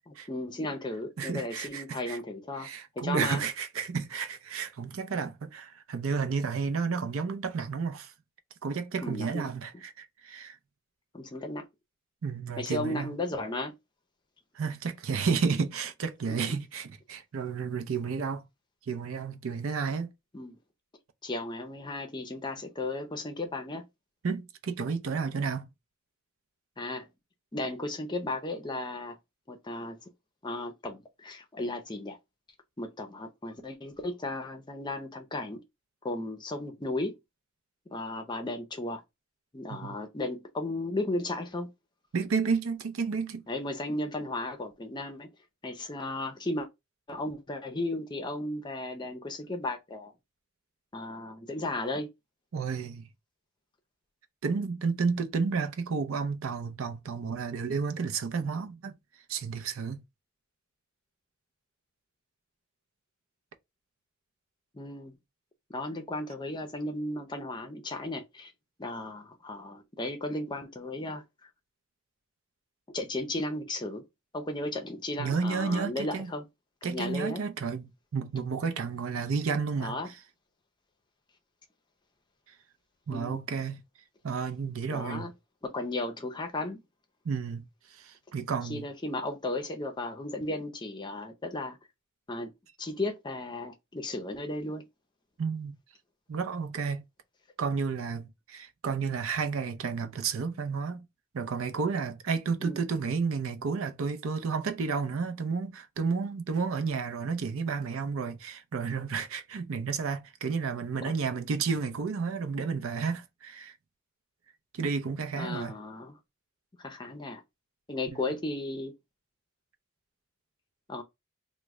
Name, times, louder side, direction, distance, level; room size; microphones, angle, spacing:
voice 1, 0.1-2.7 3.0-3.4 9.0-9.5 11.1-11.7 12.6-13.7 16.3-16.6 20.3-20.6 21.2-23.8 26.8-27.1 27.5-29.2 29.5-30.0 30.4-32.2 32.8-35.6 36.0-37.1 37.9-39.0 39.5-41.7 43.5-45.3 45.6-46.7 47.1-50.1 50.9-52.1 64.7-65.1 65.7-68.5 68.8-71.2 72.9-74.1 74.3-76.5 76.9-77.4 79.8-80.1 83.1-83.4 84.9-85.3 85.6-86.8 88.7-91.8 92.3-92.5 92.8-94.8 102.6-102.8 115.4-116.2 116.8-117.4 117.9-118.9 120.9-121.0, left 2 dB, 20° left, 0.5 m, -35 dB
voice 2, 1.2-2.2 2.6-8.1 8.6-9.7 10.0-10.6 12.2-13.1 14.5-18.4 18.9-20.1 24.2-25.7 39.7-40.0 42.1-43.4 52.5-53.1 54.4-58.9 59.3-60.0 75.2-76.3 76.8-80.0 83.1-83.8 84.2-85.3 87.2-88.8 95.4-95.7 96.3-97.0 97.6-101.0 101.3-113.7 114.7-115.7, right 5 dB, 80° right, 0.5 m, -31 dB
3.1 x 2.1 x 3.5 m
head